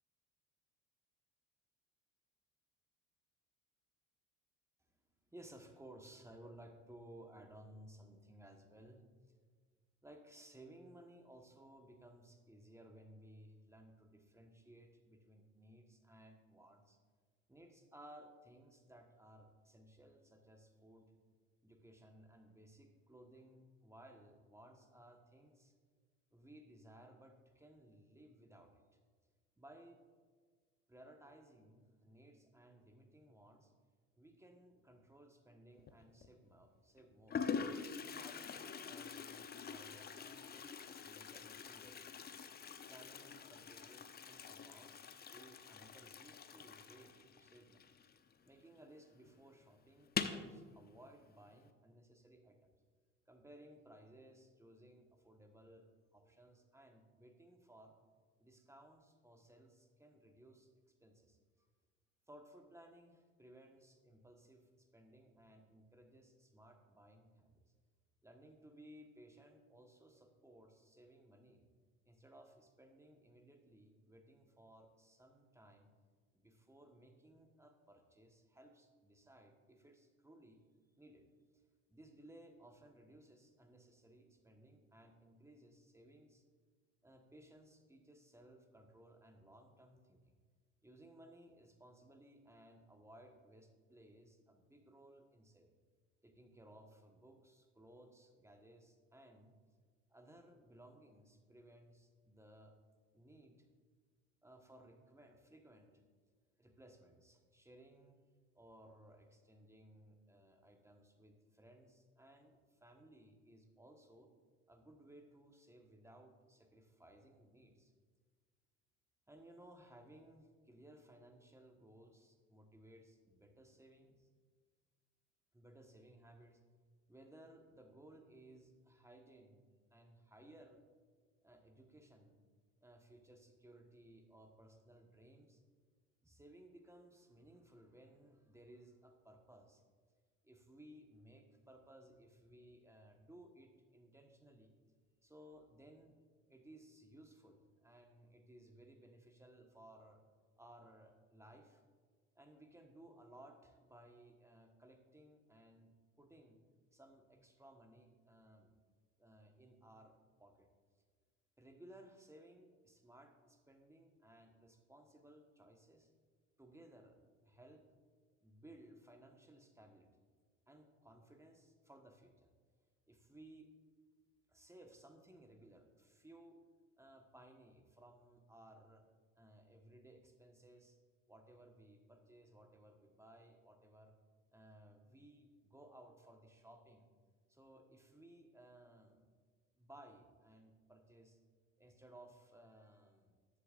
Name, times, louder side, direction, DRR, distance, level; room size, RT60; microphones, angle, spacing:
voice 1, 5.3-9.0 10.0-17.0 17.5-21.1 21.6-25.7 26.3-28.8 29.6-30.0 30.9-33.7 34.2-37.5 38.0-42.2 42.9-47.9 48.4-52.7 53.3-57.9 58.4-60.7 61.0-61.7 62.3-67.6 68.2-71.7 72.0-75.9 76.3-80.6 81.0-81.2 81.5-81.6 81.9-86.4 87.0-90.4 90.8-95.7 96.2-99.5 100.1-102.8 103.1-103.7 104.4-106.0 106.6-108.2 108.5-114.3 114.7-117.9 119.3-124.3 125.5-126.6 127.1-130.8 131.4-132.3 132.8-135.6 136.2-139.8 140.4-144.7 145.2-146.2 146.5-150.2 150.6-151.8 152.3-156.6 156.9-158.7 159.2-160.7 161.6-166.1 166.6-167.9 168.4-170.1 170.7-172.5 173.1-173.7 174.5-176.6 177.0-179.0 179.3-181.0 181.3-184.2 184.5-187.1 187.5-189.3 189.8-191.4 191.8-193.4, right 1 dB, 5° right, 4 dB, 1.4 m, -61 dB
Toilet flush, 35.8-36.3 37.0-37.1 37.3-48.6 48.8-48.9 49.3-49.4 50.0-50.5, left 6 dB, 25° left, 0.8 m, -45 dB
14.0 x 11.5 x 2.6 m, 1.5 s
figure-of-eight pair, 65°, 39 cm